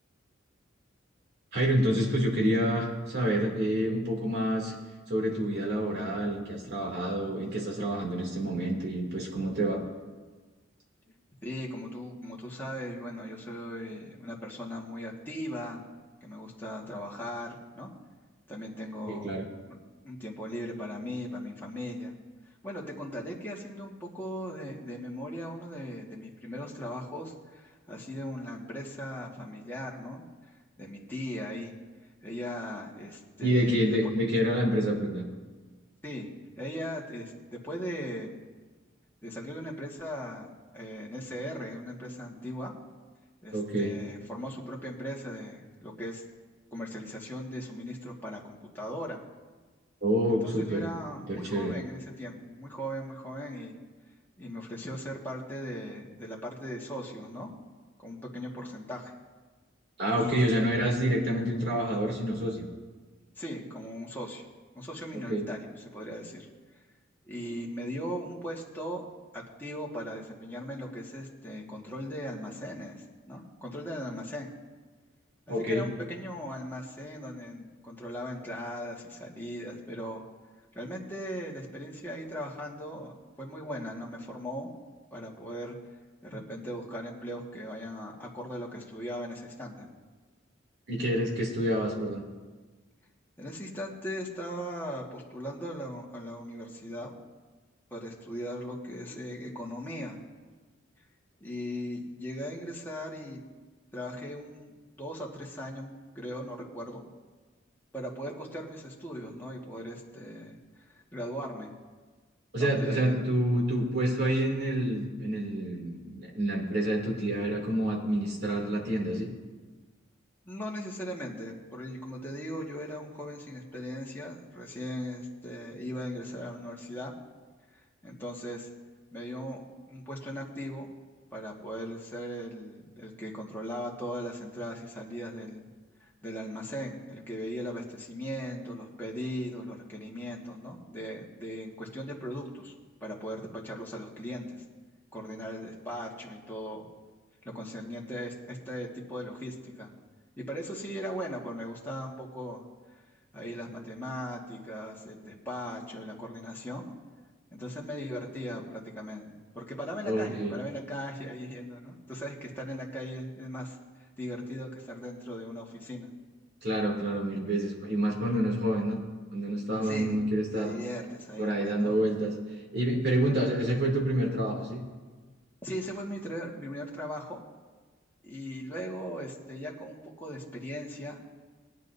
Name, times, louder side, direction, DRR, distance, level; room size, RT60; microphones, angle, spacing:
voice 1, 1.5-4.7 5.1-9.8 19.1-19.4 33.4-35.2 43.5-43.9 50.0-50.9 51.3-51.7 60.0-62.7 65.1-65.4 75.5-75.9 90.9-92.2 112.5-119.3 160.0-160.5 166.6-169.0 169.3-170.7 171.4-172.3 172.7-174.8, right 1 dB, 55° right, -2 dB, 2.8 m, -28 dB
voice 2, 11.4-15.8 16.2-17.9 18.5-19.4 19.7-19.8 20.0-22.1 22.6-30.2 30.8-31.8 32.2-34.1 36.0-36.3 36.6-38.4 39.2-42.7 43.4-46.2 46.7-49.2 50.3-53.8 54.4-57.5 58.0-59.1 60.2-60.6 63.4-64.4 64.7-66.5 67.3-69.0 69.3-74.5 75.5-80.2 80.7-84.7 85.1-85.7 86.2-89.9 93.4-97.2 97.9-100.2 101.4-103.4 103.9-105.9 106.1-107.1 107.9-110.6 111.1-111.7 112.5-113.2 120.4-127.1 127.7-128.7 129.1-130.9 131.3-135.6 136.0-142.7 143.0-144.6 145.1-146.9 147.5-149.9 150.4-152.6 153.3-156.8 157.5-163.8 164.2-166.1 169.8-170.2 170.5-172.0 175.6-177.4 178.2-181.2, equal, 10° left, -3 dB, 1.7 m, -38 dB
21.5 x 9.3 x 2.7 m, 1.3 s
head